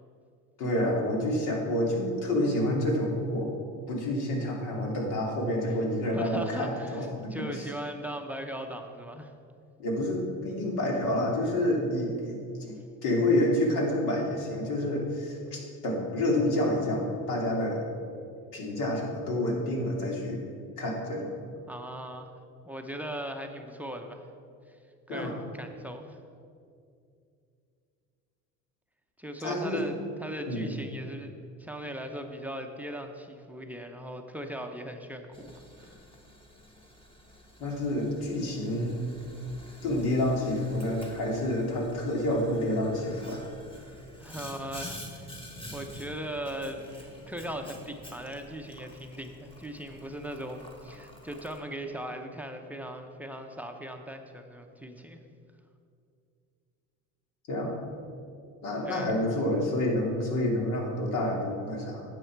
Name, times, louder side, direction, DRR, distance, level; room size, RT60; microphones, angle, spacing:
voice 1, 0.6-3.5 3.9-7.7 9.8-12.8 13.0-17.9 18.5-20.4 20.8-21.3 25.1-25.3 29.4-29.8 30.5-30.8 37.6-39.0 39.8-43.5 57.5-57.8 58.6-62.0, left 1 dB, 70° left, 0 dB, 2.5 m, -28 dB
voice 2, 6.1-9.3 21.7-22.3 22.6-24.3 24.7-24.8 25.1-26.2 29.2-36.0 43.7-45.3 45.7-55.2 58.8-59.1, equal, 5° right, 5 dB, 0.6 m, -39 dB
Boiling, 35.3-51.6, left 1 dB, 15° left, 1.4 m, -48 dB
12.5 x 8.2 x 4.5 m, 2.4 s
cardioid pair, 125°, 32 cm